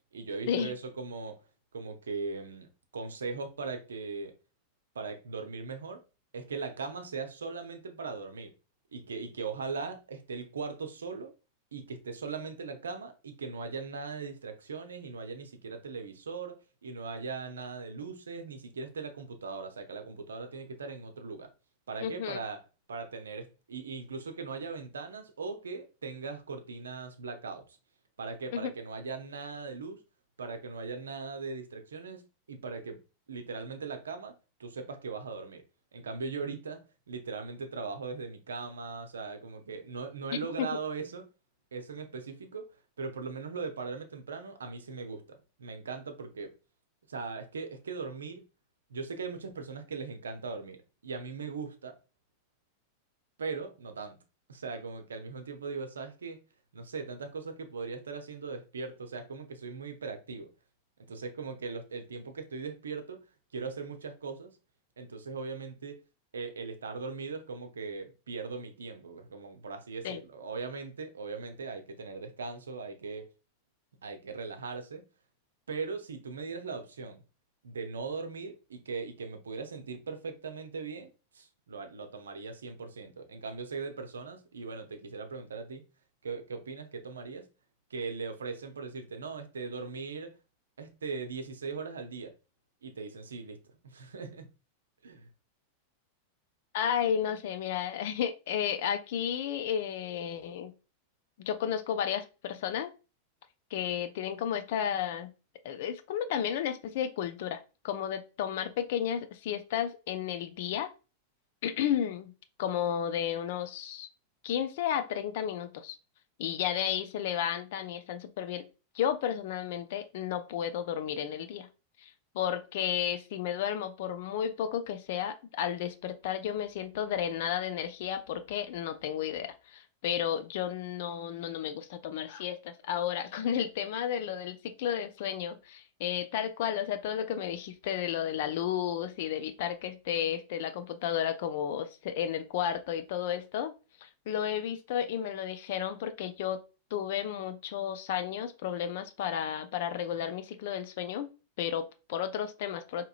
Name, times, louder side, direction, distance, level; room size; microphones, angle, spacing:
voice 1, 0.1-1.4 1.7-4.3 4.9-6.0 6.3-8.5 8.9-11.3 11.7-16.6 16.8-21.5 21.9-22.6 22.9-27.6 28.2-30.0 30.4-32.2 32.5-33.0 33.3-34.3 34.6-35.6 35.9-41.2 41.7-42.7 43.0-46.5 47.1-48.4 48.9-51.9 53.4-54.2 54.5-56.4 56.7-60.5 61.1-63.2 63.5-64.5 65.0-66.0 66.3-73.2 74.0-75.0 75.7-77.2 77.6-85.8 86.2-87.4 87.9-90.3 90.8-92.3 92.8-93.6 93.8-94.5 95.0-95.3, right 4 dB, 70° right, 0.6 m, -39 dB
voice 2, 22.0-22.4 28.5-28.7 40.6-40.7 70.0-70.2 96.7-100.7 101.4-102.9 103.7-105.3 105.6-110.9 111.6-112.3 112.6-114.1 114.4-116.0 116.4-118.6 118.9-121.7 122.0-122.1 122.3-143.7 144.0-146.6 146.9-151.3 151.6-153.0, left 9 dB, 55° left, 0.5 m, -32 dB
4.7 x 2.9 x 2.4 m
figure-of-eight pair, 90°, 0 cm